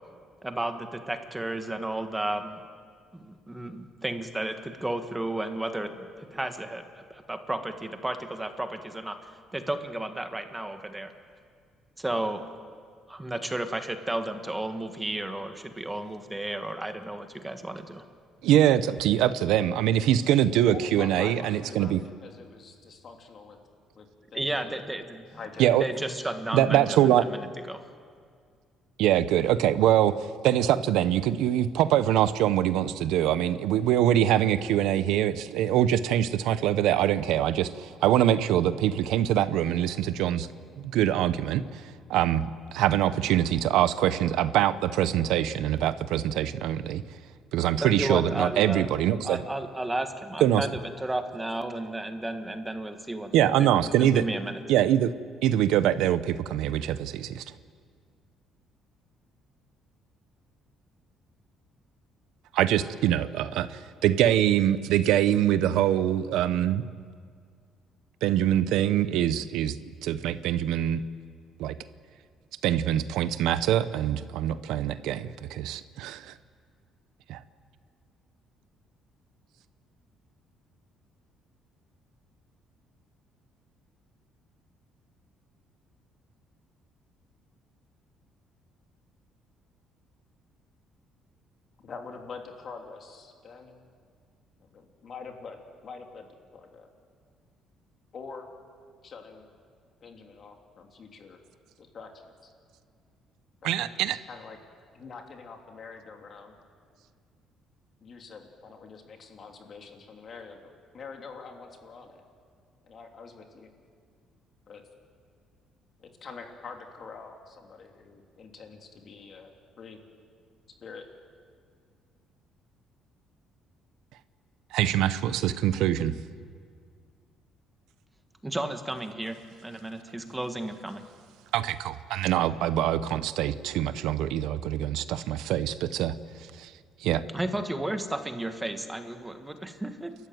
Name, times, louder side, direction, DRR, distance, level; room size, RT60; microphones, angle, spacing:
voice 1, 0.4-2.6 3.1-11.1 12.0-12.4 13.1-18.0 24.3-25.3 25.8-27.8 47.8-48.9 49.2-53.7 54.0-54.6 128.4-131.0 137.3-140.1, right 1 dB, 10° right, 7 dB, 1.5 m, -33 dB
voice 2, 18.4-22.0 25.6-25.8 26.5-27.3 29.0-40.5 40.8-41.8 42.1-47.0 47.5-49.4 50.4-50.7 53.3-54.2 54.7-55.1 55.4-57.4 62.5-66.8 68.2-69.7 70.0-71.0 71.6-71.7 72.6-76.3 77.3-77.4 103.6-104.2 124.7-126.1 131.5-136.1 136.6-136.7 137.0-137.2, right 11 dB, 85° right, 14 dB, 0.8 m, -24 dB
voice 3, 20.7-23.6 23.9-24.1 24.3-24.8 25.3-26.3 91.8-93.9 94.6-96.3 96.5-96.9 98.1-98.5 99.0-99.5 100.0-101.4 101.8-102.5 103.6-103.7 104.3-104.6 104.9-106.6 108.0-112.2 112.8-113.7 114.7-114.8 116.0-120.0 120.8-121.0, left 5 dB, 45° left, 3 dB, 3.2 m, -45 dB
30.0 x 14.0 x 9.4 m, 2.1 s
cardioid pair, 125°, 0 cm